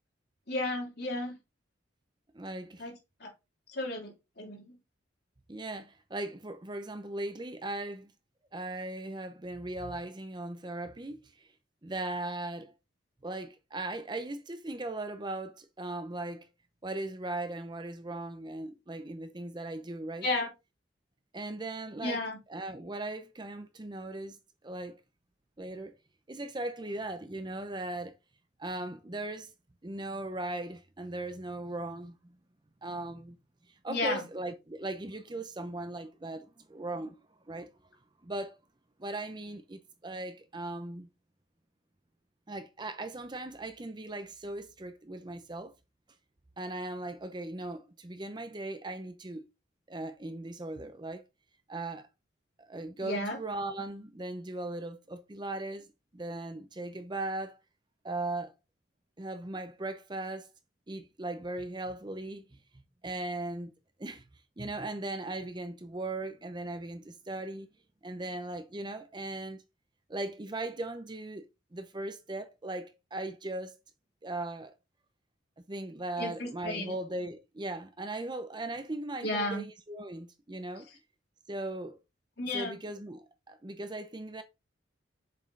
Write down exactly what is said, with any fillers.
Yeah, yeah. Like, I, I totally agree. yeah, like for, for example, lately I've I have been realizing on therapy that, like, I I used to think a lot about um like what is right and what is wrong, and like in the things that I do, right? Yeah, And then, like, yeah, uh, what I've come to notice, like, later, is exactly that, you know, that um there's no right and there is no wrong. um of yeah, course, like like if you kill someone, like, that's wrong, right? But what I mean, it's like, um like I, I sometimes I can be like so strict with myself, and I am like, okay, no, to begin my day I need to, uh, in this order, like, uh, uh, go to yeah, run, then do a little of, of pilates, then take a bath, uh, have my breakfast, eat like very healthily, and you know, and then I began to work, and then I began to study, and then, like, you know, and like if I don't do the first step, like I just uh think you're that my frustrated. whole day, yeah, and I hope, and I think my whole day Yeah, is ruined, you know. So so yeah, because because I think that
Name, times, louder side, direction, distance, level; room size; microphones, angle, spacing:
voice 1, 0.5-1.4 2.8-3.3 3.7-4.8 20.2-20.5 22.0-22.4 33.9-34.2 53.0-53.4 76.2-76.9 79.2-79.6 82.4-82.8, left 2 dB, 55° left, 3.0 m, -33 dB
voice 2, 2.3-2.9 5.5-8.1 8.5-11.5 11.8-12.7 13.2-16.5 16.8-20.3 21.3-22.2 22.5-24.4 24.6-25.0 25.6-25.9 26.3-28.1 28.6-29.5 29.8-32.4 32.8-33.4 33.7-37.1 37.5-37.7 38.2-38.6 39.0-41.1 42.5-45.7 46.6-49.5 49.9-51.2 51.7-52.1 52.6-55.9 56.1-57.6 58.0-58.5 59.2-60.5 60.9-63.7 64.0-64.2 64.6-67.7 68.0-69.6 70.1-73.8 74.2-74.7 75.7-80.9 81.5-82.0 82.5-84.4, right 2 dB, 20° right, 0.6 m, -38 dB
6.7 x 5.4 x 3.8 m
head